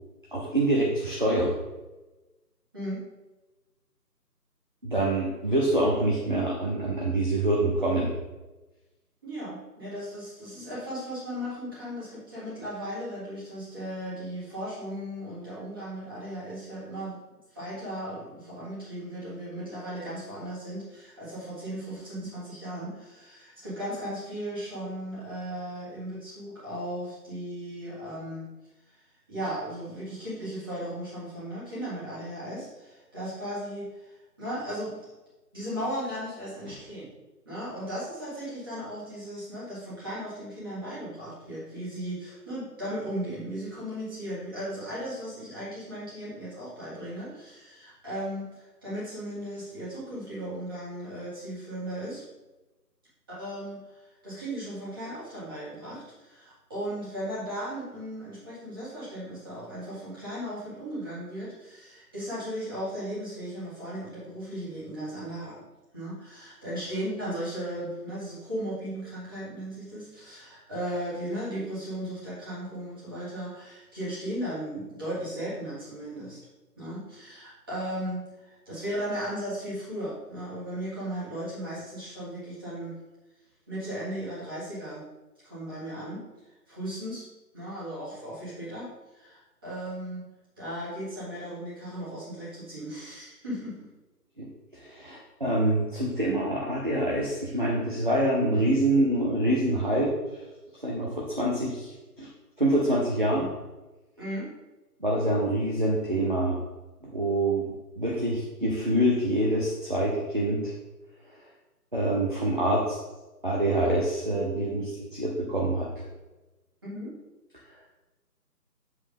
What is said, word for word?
auch indirekt zu steuern, Mhm. dann wirst du auch nicht mehr an an an diese Hürden kommen. Ja, ne, das das das ist etwas, was man machen kann. Das gibt's ja mittlerweile dadurch, dass der die Forschung und der Umgang mit A D H S ja immer weiter vorangetrieben wird und wir mittlerweile ganz woanders sind als noch vor zehn, fünfzehn, zwanzig Jahren. Es gibt ganz, ganz viel schon, äh, in Bezug auf die, ähm ja, also wirklich kindliche Förderung schon von, ne, Kindern mit A D H S, dass quasi, ne, also diese Mauern gar nicht erst entstehen, ne? Und das ist tatsächlich dann auch dieses, ne, dass von klein auf den Kindern beigebracht wird, wie sie, ne, damit umgehen, wie sie kommunizieren, wie also all das, was ich eigentlich meinen Klienten jetzt auch beibringe, ähm, damit zumindest ihr zukünftiger Umgang, äh, zielführender ist. Ähm, Das kriegen die schon von klein auf dann beigebracht. Und wenn da da mit 'nem entsprechenden Selbstverständnis da auch einfach von klein auf mit umgegangen wird, ist natürlich auch der lebensfähige und vor allen Dingen auch der berufliche Weg 'n ganz anderer, ne? Da entstehen dann solche, ne, so komorbiden Krankheiten nennt sich das, äh, wie, ne, Depressionen, Suchterkrankungen und so weiter. Die entstehen dann deutlich seltener zumindest, ne? Ähm, Das wäre dann der Ansatz viel früher, ne? Aber bei mir kommen halt Leute meistens schon wirklich dann Mitte, Ende ihrer Dreißiger kommen bei mir an, frühestens, ne, also auch auch viel später. Ähm, Da geht's dann mehr darum, den Karren noch aus dem Dreck zu ziehen. Ähm, zum Thema A D H S, ich meine, das war ja ein riesen riesen Hype, sage ich mal, vor zwanzig, fünfundzwanzig Jahren Mhm. war das ja ein Riesenthema, wo wirklich gefühlt jedes zweite Kind, ähm, vom Arzt A D H S, äh, diagnostiziert bekommen hat. Mhm.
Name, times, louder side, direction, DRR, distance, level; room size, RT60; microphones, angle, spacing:
voice 1, 0.3-1.5 4.8-8.1 94.4-100.1 100.8-101.9 102.2-102.3 102.6-103.5 105.0-106.6 107.0-110.7 111.9-113.0 113.4-116.0, right 1 dB, 30° right, -3 dB, 0.7 m, -26 dB
voice 2, 9.2-17.2 17.5-28.5 28.8-29.0 29.3-35.0 35.5-37.1 37.5-52.2 53.3-65.6 65.9-76.4 76.8-83.0 83.7-85.0 85.4-86.2 86.7-87.2 87.5-88.9 89.1-90.3 90.6-93.9 104.2-104.5 116.9-117.1, equal, 15° right, -10 dB, 1.7 m, -36 dB
7.6 x 3.1 x 5.2 m, 1.1 s
figure-of-eight pair, 165°, 48 cm